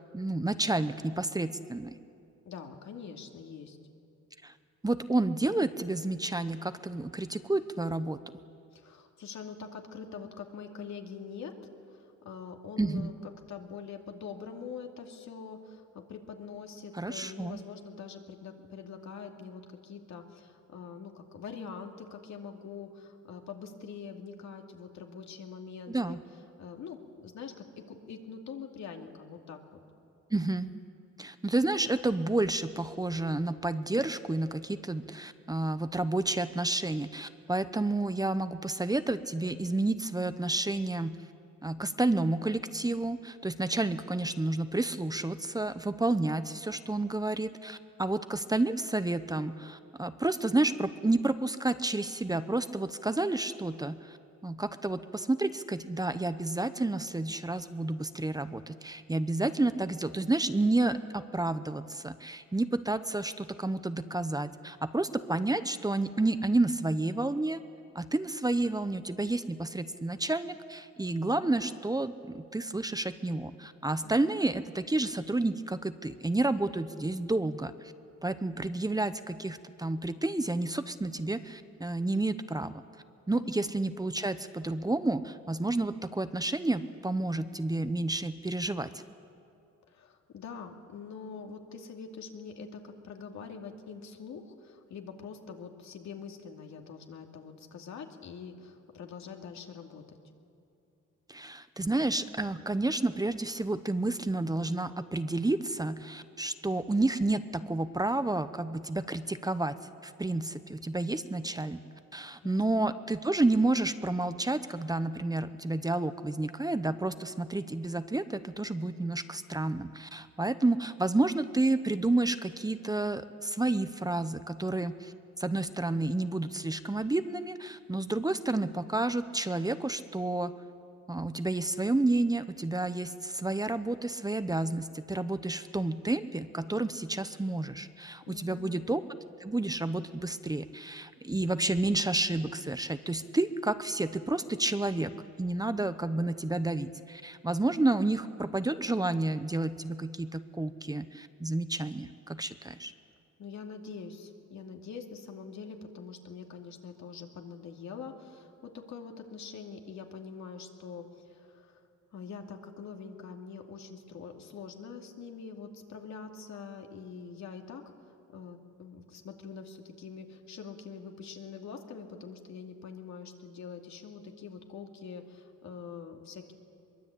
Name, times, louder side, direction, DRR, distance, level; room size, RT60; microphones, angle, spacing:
voice 1, 0.1-1.9 4.4-4.5 4.8-8.2 12.8-13.1 17.0-17.6 25.9-26.2 30.3-30.7 31.2-41.2 41.6-54.2 54.4-67.6 67.9-77.9 78.2-82.8 83.3-88.9 101.3-109.8 110.0-111.8 112.1-130.5 131.1-139.0 139.4-145.1 145.4-152.9, right 2 dB, 10° right, 11 dB, 0.9 m, -30 dB
voice 2, 2.4-3.8 8.7-11.6 11.9-26.2 26.6-29.8 46.2-46.4 74.0-74.2 83.4-83.5 89.9-100.2 112.4-112.6 138.3-138.9 153.4-161.8 162.1-167.8 168.3-176.5, left 6 dB, 65° left, 3 dB, 2.6 m, -44 dB
23.0 x 22.0 x 8.4 m, 2.6 s
cardioid pair, 90°, 30 cm